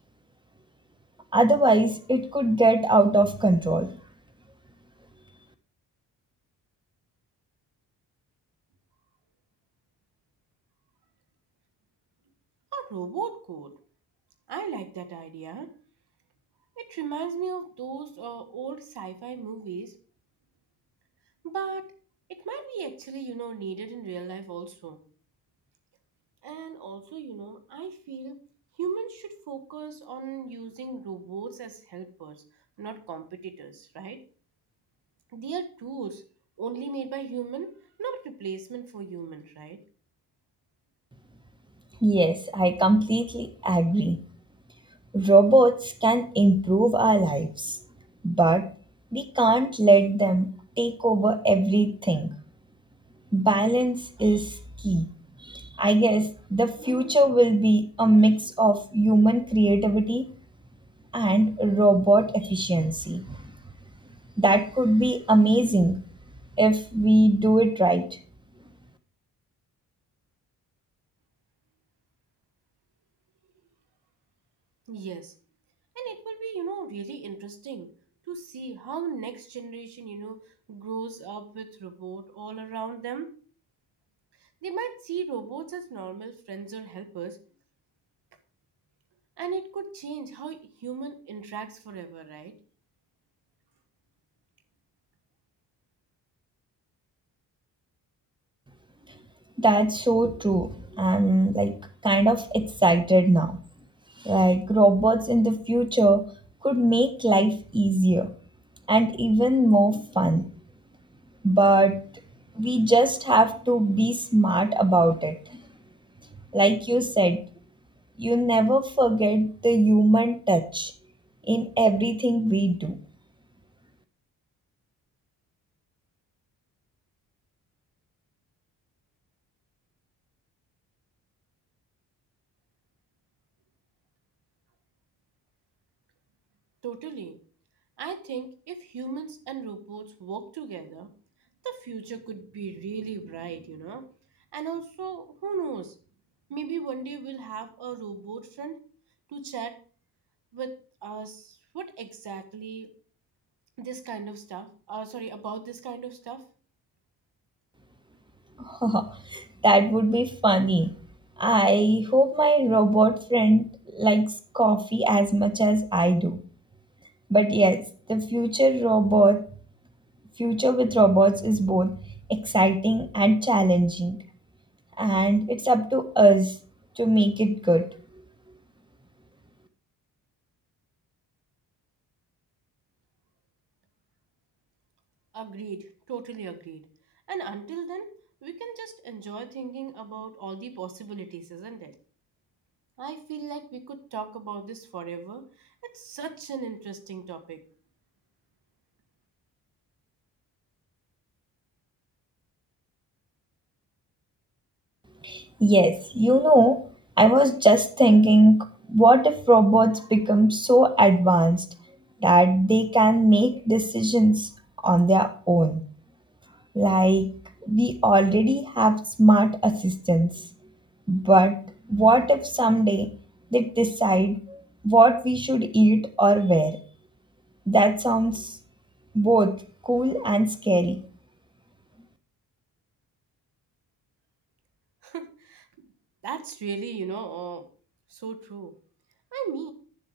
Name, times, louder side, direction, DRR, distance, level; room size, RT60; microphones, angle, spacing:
voice 1, 1.3-3.9 42.0-44.2 45.1-47.8 48.2-48.6 49.1-50.5 50.8-52.3 53.3-54.5 54.8-55.0 55.5-60.3 61.1-63.4 64.4-65.9 66.6-68.0 99.6-101.8 102.0-103.6 104.2-106.3 106.6-108.3 108.9-110.4 111.4-111.9 112.6-115.4 116.5-117.4 118.2-120.9 121.5-123.0 158.6-159.0 159.3-160.9 161.4-163.7 163.9-164.3 164.5-166.4 167.3-167.8 168.1-169.4 170.4-171.9 172.3-174.2 175.0-176.5 177.0-177.9 205.2-206.8 207.2-211.6 212.2-214.5 214.8-215.8 216.7-217.3 217.6-220.3 221.1-221.6 221.9-223.1 223.5-226.8 227.7-228.5 229.1-229.5 229.8-231.0, right 1 dB, 10° right, 10 dB, 1.5 m, -20 dB
voice 2, 12.7-13.7 14.5-15.7 16.8-19.9 21.4-21.9 22.3-25.0 26.4-28.4 28.8-32.4 32.8-34.2 35.3-36.2 36.6-37.7 38.0-39.8 74.9-75.3 75.9-77.9 78.3-80.4 80.7-83.3 84.6-87.4 89.4-92.5 136.8-137.4 138.0-141.1 141.6-144.1 144.5-145.9 146.5-148.8 149.3-149.8 150.5-150.7 151.0-152.9 153.8-156.4 185.3-186.8 187.3-188.1 188.4-191.9 193.0-197.6 235.0-235.7 236.2-237.7 238.1-238.7 239.3-239.7, right 6 dB, 55° right, 10 dB, 1.7 m, -36 dB
9.6 x 7.3 x 4.8 m, 0.39 s
hypercardioid pair, 40°, 47 cm